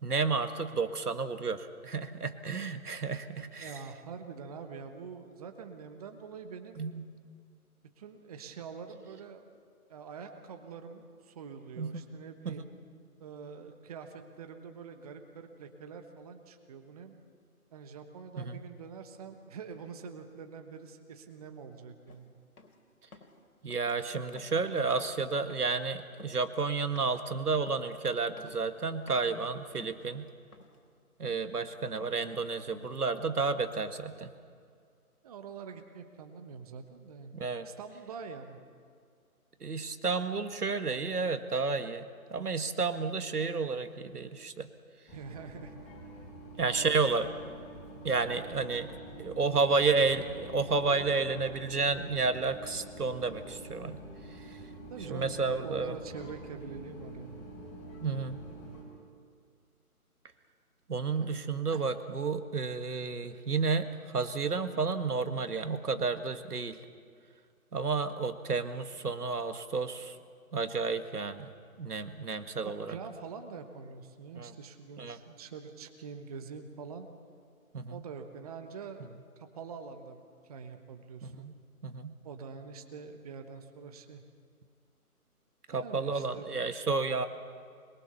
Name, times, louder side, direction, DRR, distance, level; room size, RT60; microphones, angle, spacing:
voice 1, 0.0-3.7 6.8-7.1 11.8-12.1 12.5-12.6 18.4-18.6 23.6-30.3 31.2-34.3 37.3-37.7 39.6-42.1 42.3-44.7 46.6-47.3 48.0-48.9 49.2-54.0 54.3-54.6 55.1-56.0 58.0-58.4 60.9-66.8 67.7-70.2 70.5-71.5 71.8-73.0 74.4-74.5 75.0-75.2 77.7-78.0 81.2-81.6 81.8-82.1 85.7-87.3, right 4 dB, 80° right, 9 dB, 1.8 m, -31 dB
voice 2, 3.6-6.8 8.0-9.4 9.9-12.7 13.2-17.2 17.7-22.3 35.2-37.3 37.6-38.6 45.1-45.7 46.8-47.5 54.9-55.3 55.6-57.4 61.1-61.4 61.7-61.9 72.6-77.1 77.9-79.1 79.4-81.4 82.2-84.2 85.7-86.5, right 5 dB, 25° right, 6 dB, 1.2 m, -45 dB
sound 1, 22.1-22.3 22.6-22.8 23.1-23.4 23.7-24.0 24.3-24.6 24.9-25.2 25.5-25.9 26.2-26.5 27.0-27.2 27.7-27.9 28.4-28.8 29.1-29.3 29.7-30.2 30.5-30.9 31.2-31.5 31.8-32.2 32.7-33.0 33.5-33.9, left 3 dB, 70° left, 3.6 m, -54 dB
train departure interior, 45.1-58.8, right 1 dB, 15° left, 3.6 m, -47 dB
23.0 x 22.0 x 6.9 m, 2.2 s
figure-of-eight pair, 150°, 45 cm